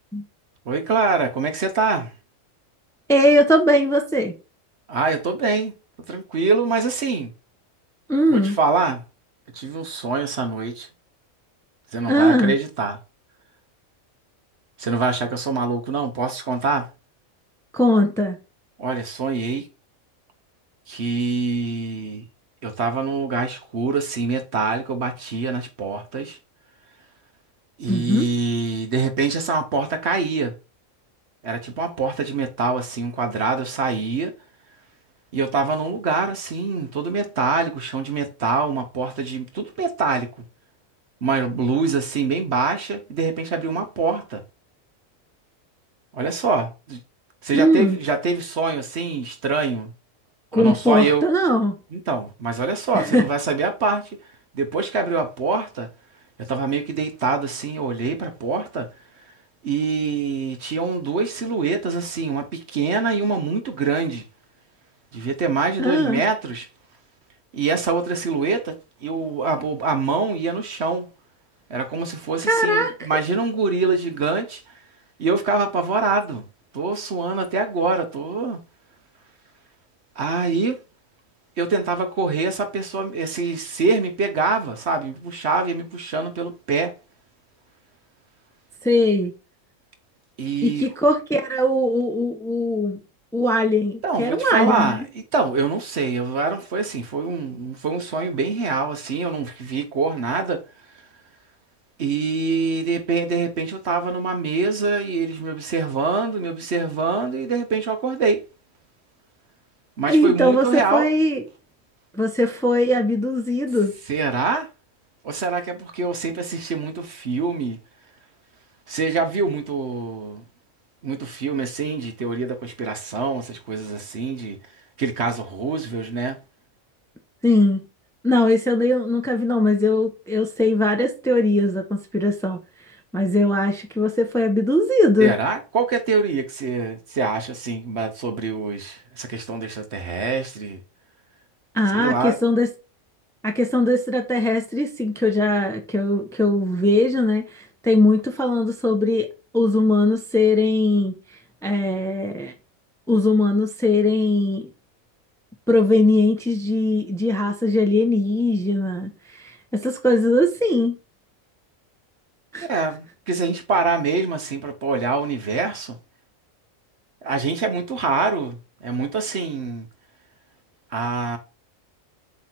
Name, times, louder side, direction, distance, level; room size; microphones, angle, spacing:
voice 1, 0.7-2.1 4.9-5.7 6.1-7.3 8.3-9.0 9.5-10.9 11.9-13.0 14.8-16.9 18.8-19.7 20.9-22.2 22.6-26.4 27.8-30.5 31.4-34.3 35.3-40.3 41.2-44.4 46.1-47.0 47.4-49.9 50.5-51.3 51.9-54.2 54.5-55.9 56.4-58.9 59.6-64.2 65.1-66.7 67.5-71.1 71.7-74.8 75.2-76.4 76.7-78.6 80.2-80.8 81.6-86.9 90.4-90.8 94.0-100.6 102.0-108.4 110.0-111.1 114.1-114.7 115.2-117.8 118.9-120.4 121.0-124.6 125.0-126.4 135.2-140.8 141.9-142.4 162.6-166.0 167.2-169.9 170.9-171.4, right 4 dB, 55° right, 1.1 m, -24 dB
voice 2, 3.1-4.3 8.1-8.6 12.1-12.6 17.7-18.4 27.9-28.3 47.5-48.0 50.5-51.8 52.9-53.2 65.8-66.2 72.5-72.9 88.8-89.3 90.6-93.0 93.3-95.1 110.1-111.4 112.1-114.0 127.4-127.9 128.2-132.6 133.1-135.3 141.7-142.7 143.4-149.3 149.5-151.2 151.6-152.5 153.1-154.7 155.7-161.0 162.5-162.7, left 1 dB, 5° left, 0.7 m, -20 dB
7.7 x 3.3 x 4.4 m
omnidirectional pair, 1.4 m